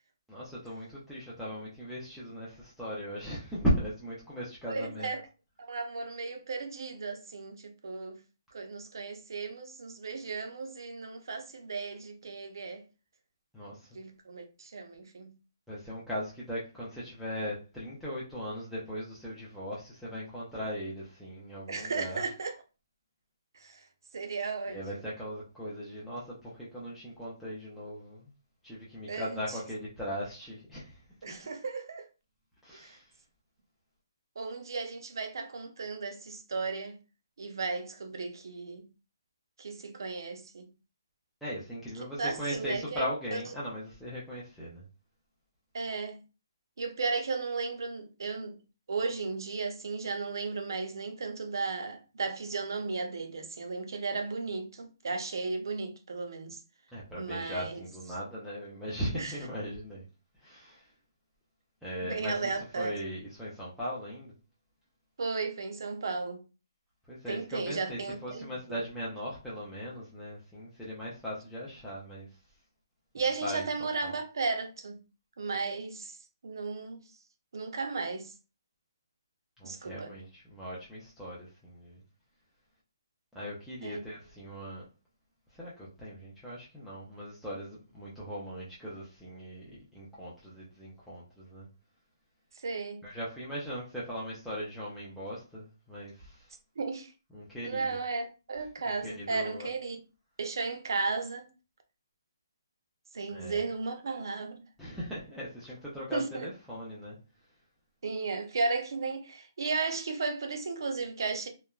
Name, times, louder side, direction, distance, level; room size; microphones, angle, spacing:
voice 1, 0.3-5.1 13.5-13.9 15.7-22.2 24.7-28.3 28.6-31.0 32.6-33.1 41.4-44.8 56.9-60.1 60.4-60.9 61.8-64.3 67.1-72.3 73.4-74.1 79.6-82.0 83.3-84.8 85.5-91.7 93.0-96.5 97.3-98.0 98.9-99.7 103.3-103.6 104.8-107.2, equal, ahead, 0.4 m, -38 dB
voice 2, 4.7-5.2 5.6-8.2 8.5-12.8 13.9-15.3 21.7-22.5 23.5-23.9 24.1-25.0 29.1-29.6 31.2-32.0 32.7-32.9 34.4-36.9 37.4-38.9 39.6-40.7 42.2-43.1 43.3-43.4 45.7-46.2 46.8-48.6 48.9-56.6 57.2-57.8 59.1-59.3 62.0-63.0 65.2-66.4 67.3-68.6 73.1-75.0 75.4-76.2 76.4-77.0 77.5-78.3 79.6-80.1 83.8-84.0 92.5-93.0 96.8-97.1 97.6-100.0 100.4-101.5 103.1-104.7 106.1-106.5 108.0-111.5, right 4 dB, 65° right, 0.6 m, -35 dB
3.0 x 2.1 x 2.3 m
hypercardioid pair, 175°, 2 cm